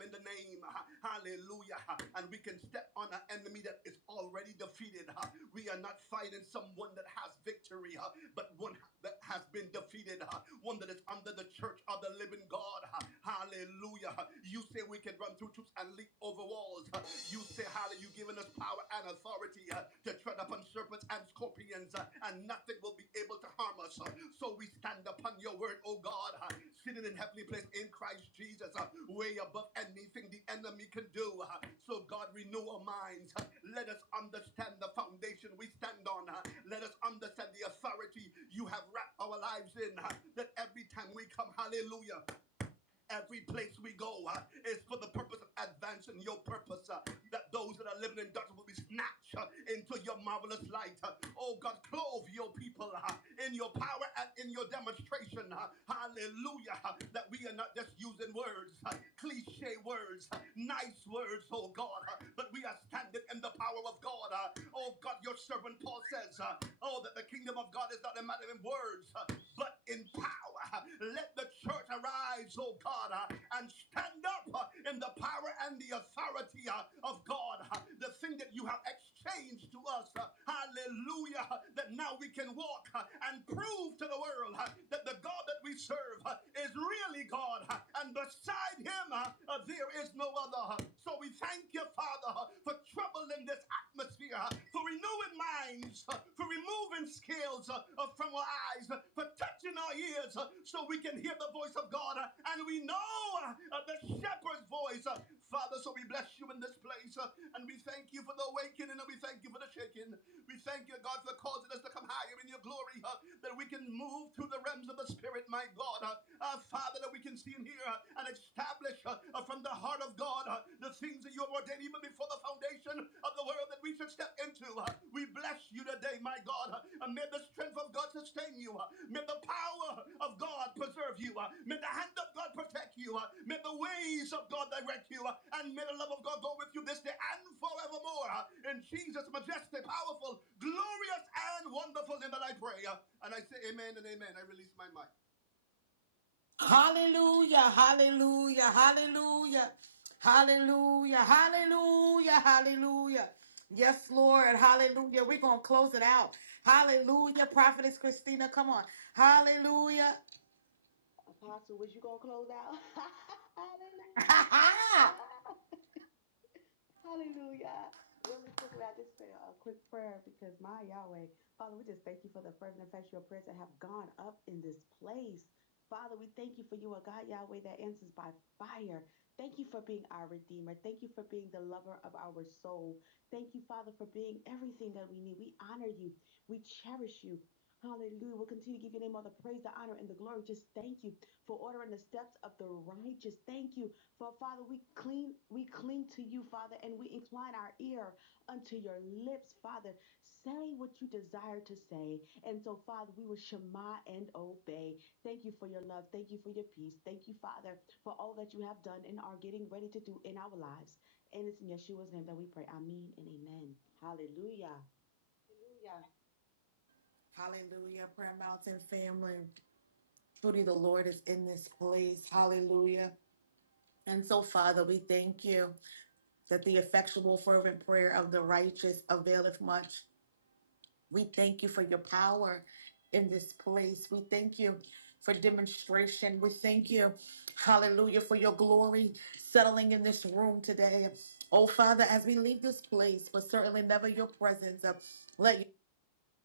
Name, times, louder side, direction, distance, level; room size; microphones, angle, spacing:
voice 1, 0.0-42.7 43.1-145.1, right 2 dB, 15° right, 2.4 m, -45 dB
sound 1, 17.0-19.3, left 1 dB, 20° left, 2.2 m, -55 dB
sound 2, 61.8-62.2 64.7-64.9 65.5-65.6 66.0-66.6 69.3-69.6 70.0-70.3, left 1 dB, 75° left, 3.7 m, -54 dB
voice 2, 146.6-149.7 150.2-153.3 153.7-160.2 164.2-165.1 217.4-219.5 220.4-223.1 224.1-226.0 226.5-230.0 231.1-245.6, right 6 dB, 70° right, 0.4 m, -29 dB
voice 3, 161.4-164.3 165.0-165.8 166.5-166.6 167.0-167.9 168.2-171.3 171.6-174.8 175.0-175.4 175.9-178.3 178.6-187.4 187.8-214.9 215.5-216.1, left 11 dB, 45° left, 0.8 m, -48 dB
5.4 x 4.9 x 4.9 m
figure-of-eight pair, 90°, 0 cm